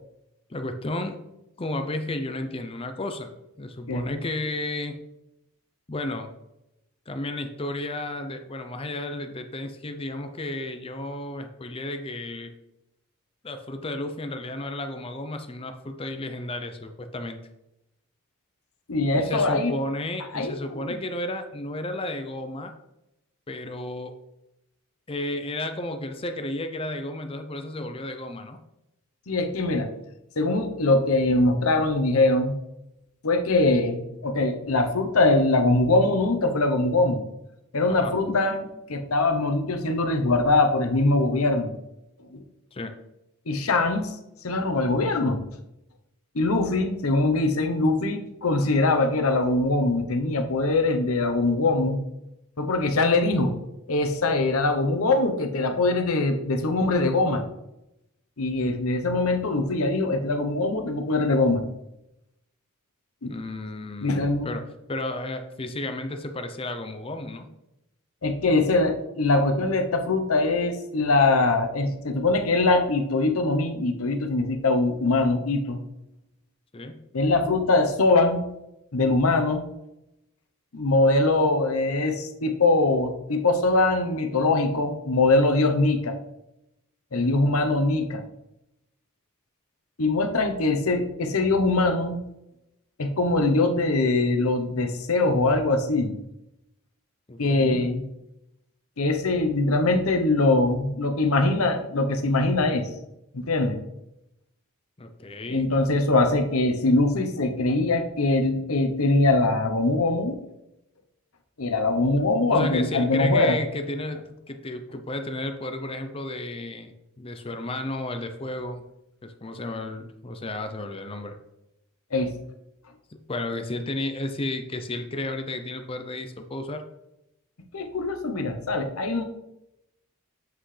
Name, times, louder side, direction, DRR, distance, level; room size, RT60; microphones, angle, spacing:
voice 1, 0.5-1.2 1.6-5.0 5.9-6.3 7.1-12.5 13.4-17.4 19.1-22.7 23.5-24.1 25.1-28.6 37.9-38.7 42.7-43.0 63.2-67.5 76.7-77.0 97.3-97.9 105.0-105.7 112.5-114.2 114.5-118.8 119.2-121.4 123.3-126.8, left 1 dB, 25° left, 7 dB, 0.6 m, -33 dB
voice 2, 18.9-19.7 20.3-20.9 29.3-29.9 30.4-32.6 33.2-37.2 37.7-38.6 38.9-41.7 42.3-42.4 43.5-44.1 44.4-45.4 46.3-52.0 52.6-53.6 53.9-57.4 58.4-61.6 63.2-63.3 64.0-64.5 68.2-75.8 77.1-78.4 78.9-79.6 80.7-86.2 87.1-88.2 90.0-92.2 93.0-96.1 97.4-98.1 99.0-102.9 103.3-103.8 105.5-110.4 111.6-113.6 122.1-122.3 127.7-129.2, left 2 dB, 85° left, 6 dB, 0.9 m, -22 dB
7.6 x 5.6 x 3.3 m, 0.88 s
head